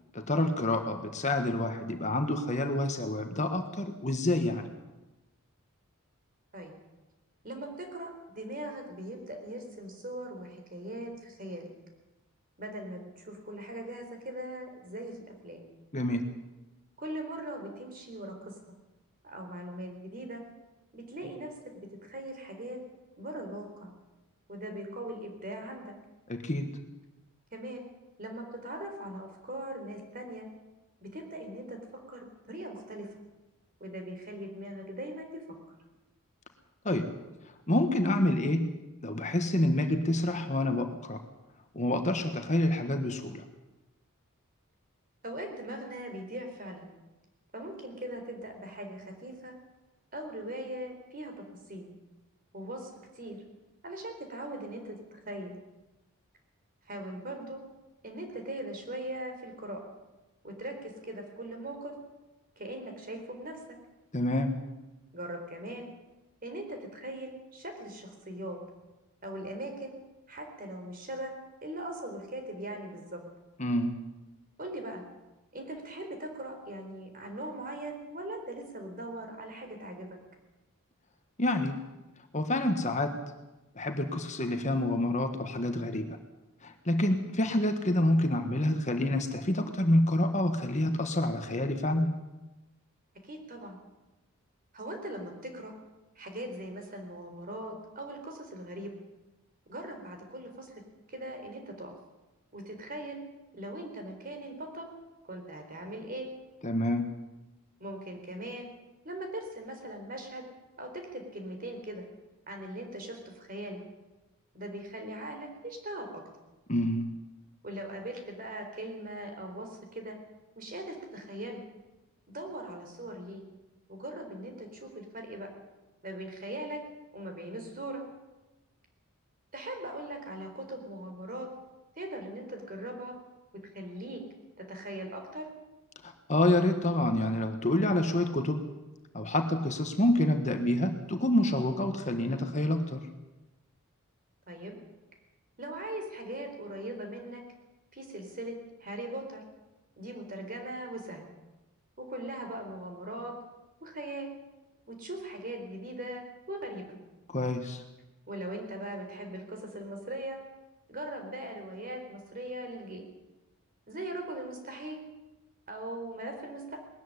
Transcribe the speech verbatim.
يا ترى القراءة بتساعد الواحد يبقى عنده خيال واسع وإبداع أكتر وإزاي يعني؟ طيب، لما بتقرأ دماغك بيبدأ يرسم صور وحكايات في خيالك، بدل ما بتشوف كل حاجة جاهزة كده زي في الأفلام. جميل. كل مرة بتمشي ورا قصة أو معلومات جديدة، بتلاقي نفسك بتتخيل حاجات بره الواقع، وده بيقوي الإبداع عندك. أكيد. كمان لما بتتعرف على أفكار ناس تانية، بتبدأ إن أنت تفكر بطريقة مختلفة، وده بيخلي دماغك دايما يفكر. طيب، ممكن أعمل إيه لو بحس إن دماغي بتسرح وأنا بقرأ وما بقدرش أتخيل الحاجات بسهولة؟ أوقات دماغنا بيضيع فعلا، فممكن كده تبدأ بحاجة خفيفة أو رواية فيها تفاصيل ووصف كتير علشان تتعود إن أنت تتخيل. حاول برضو إن أنت تهدى شوية في القراءة، وتركز كده في كل موقف كأنك شايفه بنفسك. تمام. جرب كمان إن أنت تتخيل شكل الشخصيات أو الأماكن، حتى لو مش شبه اللي قصده الكاتب يعني بالظبط. امم قولي بقى، أنت بتحب تقرأ يعني عن نوع معين، ولا أنت لسه بتدور على حاجة تعجبك؟ يعني هو فعلا ساعات بحب القصص اللي فيها مغامرات أو حاجات غريبة، لكن في حاجات كده ممكن أعملها تخليني أستفيد أكتر من القراءة وأخليها تأثر على خيالي فعلا. أكيد طبعا. هو أنت لما بتقرأ حاجات زي مثلا مغامرات أو القصص الغريبة، جرب بعد كل فصل كده إن أنت تقف وتتخيل لو أنت مكان البطل كنت هتعمل إيه. تمام. ممكن كمان لما ترسم مثلا مشهد أو تكتب كلمتين كده عن اللي أنت شفته في خيالك، ده بيخلي عقلك يشتغل أكتر. امم ولو قابلت بقى كلمة أو وصف كده مش قادر تتخيله، دور على صور ليه وجرب إن أنت تشوف الفرق بقى ما بين خيالك وما بين الصورة. تحب أقولك على كتب مغامرات تقدر إن أنت تجربها وتخليك تتخيل أكتر؟ آه يا ريت طبعا، يعني لو تقولي على شوية كتب أو حتى قصص ممكن أبدأ بيها تكون مشوقة وتخليني أتخيل أكتر. طيب، لو عايز حاجات قريبة منك، في سلسلة هاري بوتر، دي مترجمة وسهلة وكلها بقى مغامرات وخيال، وتشوف حاجات جديدة وغريبة. كويس. ولو انت بقى بتحب القصص المصرية، جرب بقى روايات مصرية للجيل زي رجل المستحيل أو ملف المستقبل.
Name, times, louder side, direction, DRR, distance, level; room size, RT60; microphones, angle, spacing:
voice 1, 0.1-4.7 15.9-16.3 26.3-26.7 36.8-37.1 37.7-38.7 39.0-41.2 41.7-43.4 64.1-64.6 73.6-74.0 81.4-81.8 82.3-83.1 83.7-86.2 86.6-92.2 106.6-107.1 116.7-117.1 136.0-138.6 139.1-143.1 157.3-157.8, left 1 dB, 30° left, 6 dB, 1.5 m, -28 dB
voice 2, 7.4-11.7 12.6-15.6 17.0-18.5 19.2-20.4 20.9-21.5 22.0-22.8 23.2-23.9 24.5-25.9 27.5-27.8 28.2-30.5 31.0-31.8 32.1-33.1 33.8-35.4 45.2-46.9 47.5-49.5 50.1-51.9 52.5-53.4 53.8-55.6 56.9-57.6 58.0-59.8 60.4-61.9 62.6-63.6 65.1-65.9 66.4-68.6 69.2-69.9 70.3-71.3 71.6-73.2 74.6-75.0 75.5-80.1 93.2-93.8 94.7-95.7 96.2-98.9 99.7-100.8 101.1-101.9 102.5-103.2 103.5-104.9 105.2-106.3 107.8-108.7 109.0-110.4 110.8-112.0 112.5-113.8 114.5-116.2 117.6-120.2 120.6-121.6 122.3-123.4 123.9-125.5 126.0-126.8 127.1-128.0 129.5-131.5 132.0-133.1 133.7-134.2 134.6-135.5 144.5-144.7 145.6-147.4 147.9-148.5 148.8-149.4 150.0-151.3 152.0-153.3 153.8-154.3 154.9-157.0 158.3-160.4 160.9-163.0 163.9-165.0 165.7-166.8, right 1 dB, 40° right, 4 dB, 4.2 m, -40 dB
20.0 x 13.5 x 9.9 m, 1.0 s
head